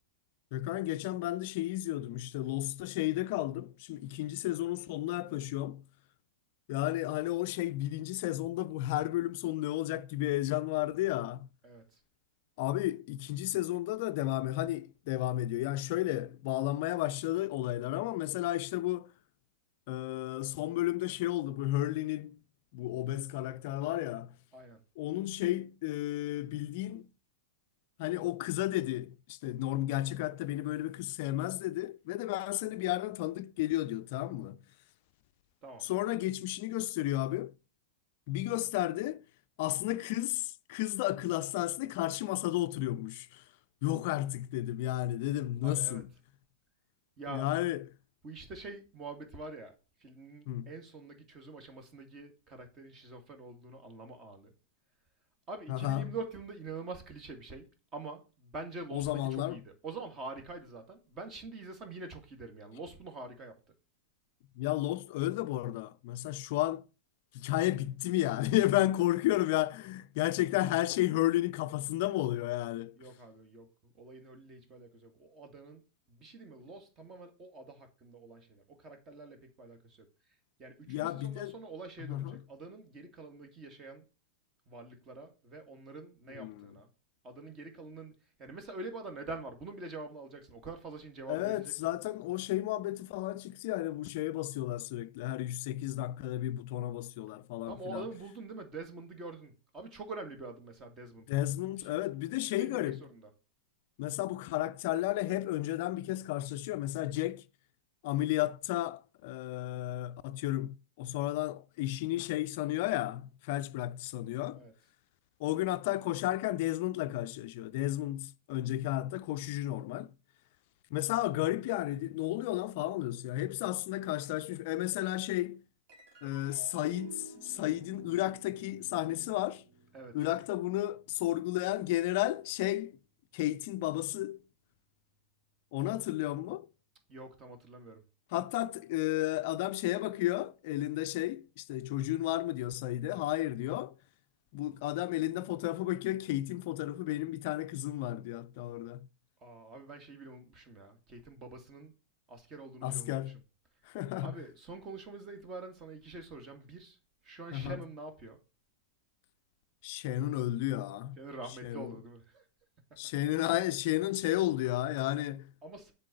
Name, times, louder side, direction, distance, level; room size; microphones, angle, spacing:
voice 1, 0.5-5.8 6.7-11.5 12.6-19.1 19.9-22.4 22.7-24.3 25.0-27.1 28.0-34.6 35.8-37.5 38.3-39.2 39.6-43.4 43.8-46.1 47.3-47.9 50.5-50.7 55.7-56.1 58.9-59.6 64.6-66.8 67.3-73.0 80.9-81.6 82.0-82.4 86.3-86.7 91.3-98.1 101.3-103.0 104.0-107.5 108.0-114.6 115.4-120.1 120.9-125.6 126.2-129.6 130.1-133.0 133.3-134.4 135.7-136.7 138.3-144.0 144.5-149.1 152.8-153.4 153.8-154.3 157.5-157.8 159.8-161.2 161.5-161.9 163.0-165.5, left 15 dB, 55° left, 0.4 m, -33 dB
voice 2, 11.6-12.0 24.5-24.8 35.6-35.9 45.6-46.0 47.2-47.5 48.2-49.7 50.0-54.5 55.5-57.7 57.9-63.6 73.0-75.8 76.1-80.1 80.6-84.0 84.7-86.9 87.2-88.1 88.4-91.7 97.7-101.3 101.8-101.9 102.6-103.3 114.6-114.7 129.9-130.1 137.1-138.0 149.4-151.9 152.3-153.1 154.2-157.0 157.2-158.4 161.2-162.5 165.6-165.9, right 3 dB, 30° right, 2.2 m, -45 dB
sound 1, 125.9-132.6, right 4 dB, 55° right, 3.3 m, -53 dB
7.5 x 4.0 x 6.8 m
hypercardioid pair, 105°, 0 cm